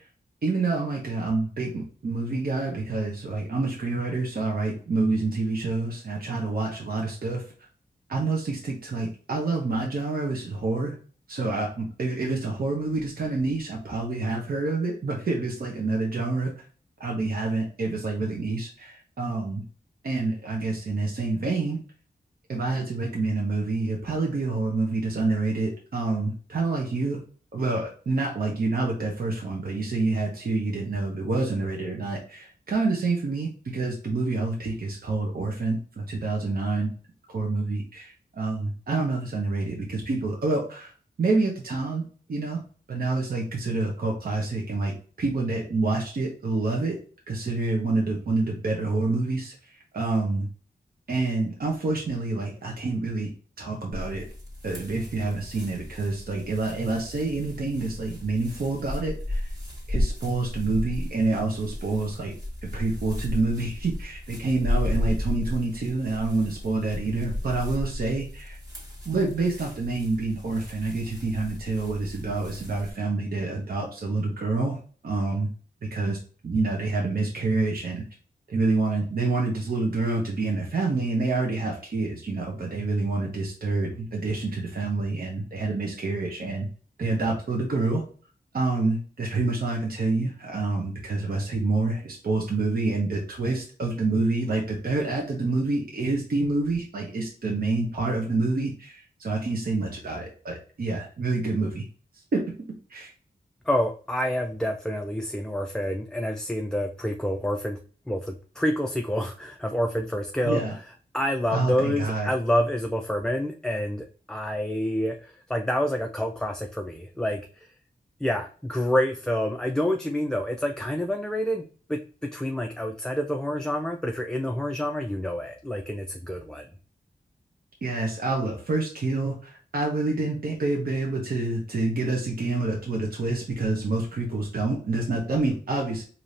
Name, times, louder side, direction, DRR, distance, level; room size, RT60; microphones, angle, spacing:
voice 1, 0.4-7.4 8.1-10.9 11.3-16.6 17.0-19.6 20.0-21.8 22.5-27.2 27.5-36.9 37.3-40.9 41.2-42.0 42.3-42.6 42.9-47.0 47.3-49.5 49.9-50.5 51.1-53.3 53.6-54.2 54.6-59.5 59.9-62.3 62.7-68.6 69.1-74.8 75.0-75.5 75.9-76.2 76.4-78.0 78.5-86.7 87.0-88.0 88.5-101.9 102.3-102.4 102.9-103.1 110.4-110.7 111.5-112.3 127.8-136.0, right 3 dB, 60° right, -1 dB, 0.9 m, -27 dB
Something moving through the bushes, 53.9-72.9, left 1 dB, 20° right, 1.6 m, -34 dB
voice 2, 103.7-107.8 108.1-110.9 111.1-117.7 118.2-126.7, equal, 5° left, 3 dB, 0.4 m, -28 dB
4.9 x 2.8 x 2.7 m, 0.41 s
wide cardioid pair, 105°, 17 cm